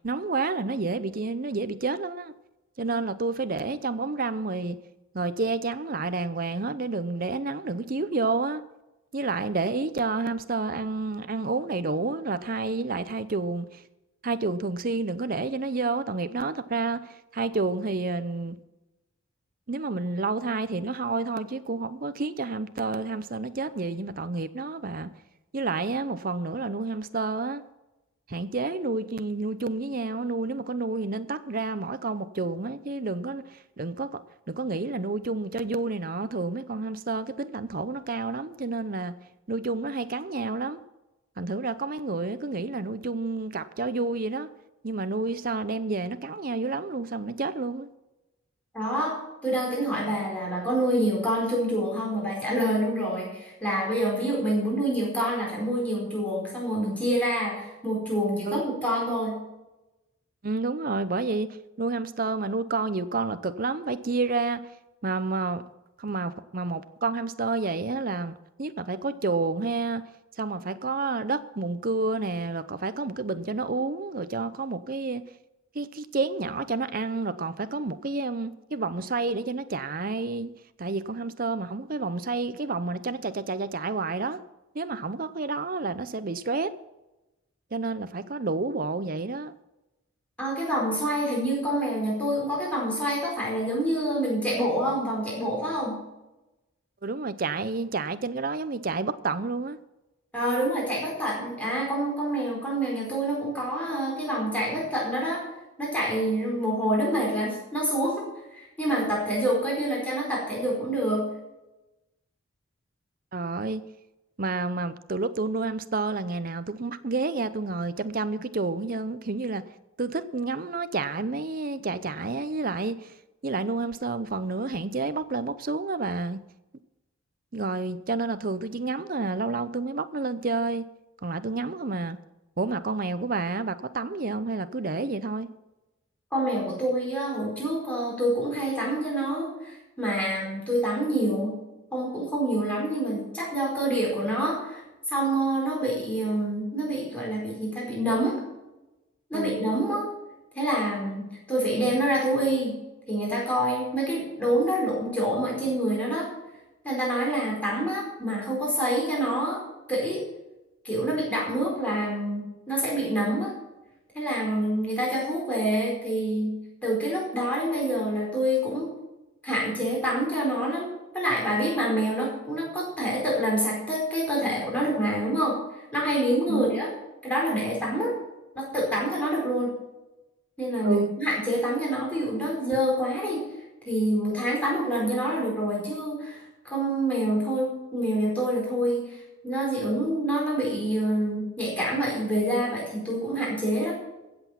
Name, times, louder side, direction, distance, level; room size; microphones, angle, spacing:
voice 1, 0.0-2.3 2.8-4.8 5.1-8.6 9.1-13.7 14.2-18.6 19.7-25.1 25.5-27.6 28.3-33.5 33.8-34.2 34.5-39.1 39.5-40.8 41.4-44.5 44.8-47.9 58.5-58.6 60.4-61.5 61.8-64.6 65.0-65.6 66.0-70.0 70.4-75.2 75.7-80.5 80.8-84.4 84.7-86.7 87.7-89.5 97.0-99.8 113.3-113.8 114.4-119.7 120.0-123.1 123.4-126.4 127.5-130.9 131.2-132.2 132.6-135.5 149.3-149.7 176.5-176.8 180.8-181.1, right 3 dB, 45° right, 0.6 m, -29 dB
voice 2, 48.7-49.2 49.4-59.4 90.4-96.0 100.3-105.4 105.8-111.3 136.3-141.6 141.9-144.8 145.1-148.4 149.3-150.1 150.5-152.8 153.1-156.3 156.8-159.6 159.9-160.2 160.8-163.5 164.1-168.9 169.4-175.6 175.9-176.9 177.2-178.1 178.5-179.8 180.6-183.5 183.8-189.2 189.4-194.0, right 1 dB, 5° left, 4.5 m, -27 dB
15.5 x 8.0 x 5.9 m
head